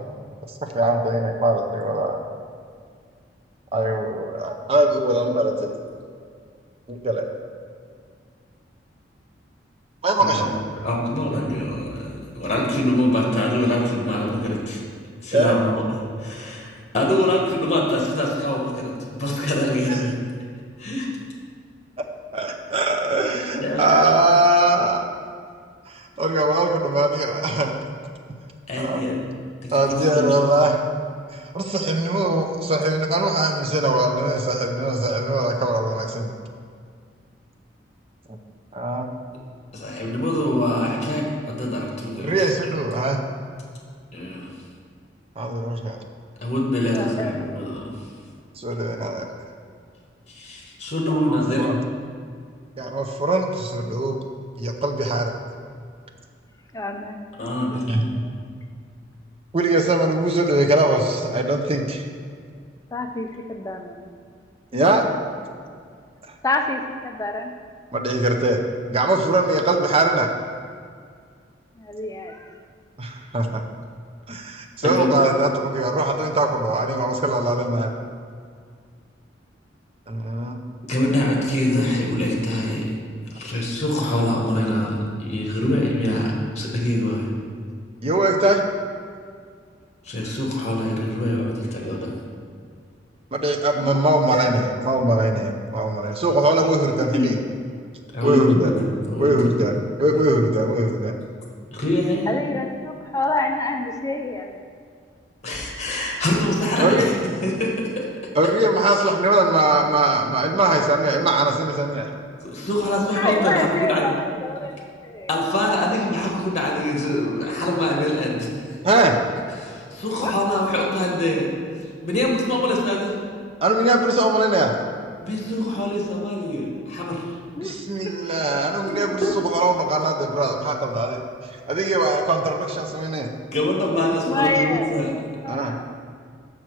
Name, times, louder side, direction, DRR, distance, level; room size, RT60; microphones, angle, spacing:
voice 1, 0.7-2.2 3.7-5.7 6.9-7.3 10.0-10.5 15.3-15.6 19.9-20.0 22.3-25.1 25.9-27.8 28.8-29.1 29.7-30.8 31.3-36.3 38.7-39.1 42.2-43.2 45.4-46.0 48.6-49.3 51.3-51.8 52.8-54.2 54.6-55.3 57.9-58.0 59.5-62.0 64.7-65.0 67.9-68.6 68.9-70.3 73.0-73.6 74.3-77.9 80.1-80.6 88.0-88.6 93.3-97.4 98.2-98.7 99.2-99.7 100.0-101.2 106.8-107.1 108.3-112.1 118.8-119.1 123.6-124.7 127.6-131.2 131.7-133.3 135.5-135.7, right 2 dB, 35° right, 3 dB, 0.6 m, -21 dB
voice 2, 10.2-10.5 10.8-14.8 15.2-20.2 20.8-21.1 23.6-23.8 28.7-29.2 29.6-30.4 39.7-42.3 44.1-44.5 46.4-47.9 50.3-51.7 57.4-58.2 74.8-75.2 80.9-82.9 83.3-87.3 90.0-92.1 98.1-99.8 101.7-102.3 105.4-107.1 107.4-108.1 112.4-114.1 115.3-118.8 119.6-121.5 122.0-123.2 125.2-127.2 129.2-129.3 133.5-135.1, left 1 dB, 40° left, -1 dB, 1.3 m, -24 dB
voice 3, 46.9-47.5 56.7-58.3 62.9-64.0 66.4-67.5 71.8-72.5 93.8-94.0 94.4-94.5 94.8-94.9 97.0-97.5 102.3-104.6 110.7-110.8 113.1-115.3 120.2-120.3 127.5-128.1 134.3-135.8, left 2 dB, 20° left, 5 dB, 0.4 m, -27 dB
6.3 x 6.1 x 4.6 m, 2.1 s
head